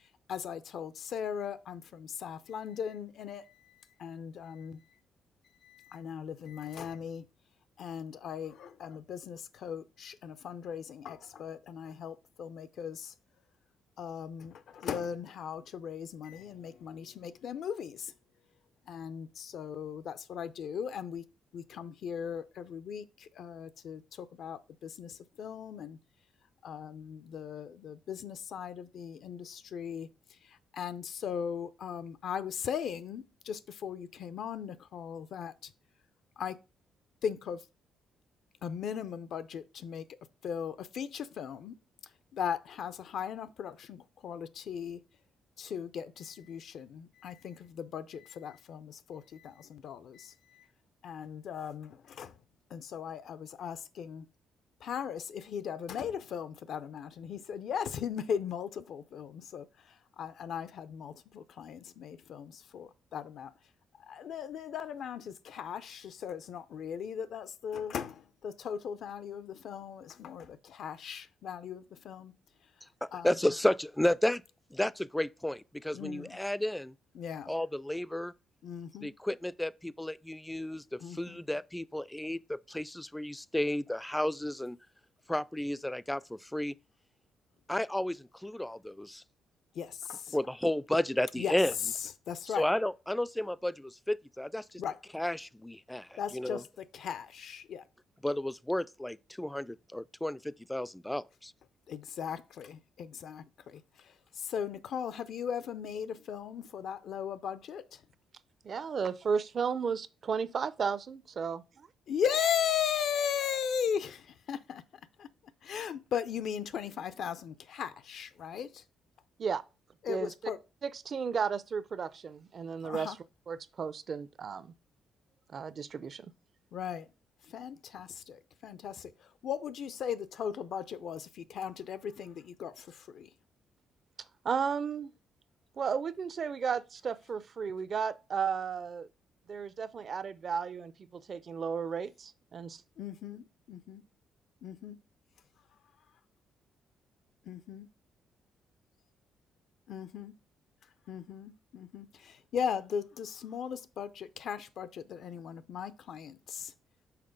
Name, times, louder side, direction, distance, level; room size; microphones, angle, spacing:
voice 1, 0.3-3.7 4.0-4.8 5.6-7.2 7.8-13.1 14.0-18.1 18.9-21.2 21.5-26.0 26.6-30.1 30.4-35.7 36.4-36.6 37.2-37.6 38.6-40.1 40.4-41.7 42.3-45.0 45.6-50.6 51.0-52.3 52.7-54.3 54.8-63.5 64.0-72.3 73.1-73.3 75.9-76.4 77.1-77.5 78.6-79.1 81.0-81.4 89.8-90.4 91.4-91.6 92.0-92.7 94.8-95.0 96.2-97.8 101.9-108.0 112.1-114.8 115.2-115.3 115.6-118.8 120.0-120.6 122.8-123.2 126.7-127.1 127.5-133.3 143.0-144.0 144.6-145.0 147.5-147.9 149.9-150.3 151.1-156.7, left 8 dB, 70° left, 0.4 m, -38 dB
voice 2, 73.0-74.4 74.7-76.9 77.5-78.3 79.0-84.8 85.3-86.7 87.7-89.2 90.3-91.7 92.6-94.8 95.1-96.6 98.2-101.5, left 1 dB, 5° left, 0.3 m, -32 dB
voice 3, 108.6-111.9 119.4-119.6 120.1-120.3 120.8-123.2 123.5-124.7 125.5-126.3 134.4-135.1 135.8-139.1 139.5-142.8, right 6 dB, 50° right, 0.5 m, -34 dB
5.7 x 3.9 x 5.1 m
cardioid pair, 90°, 0 cm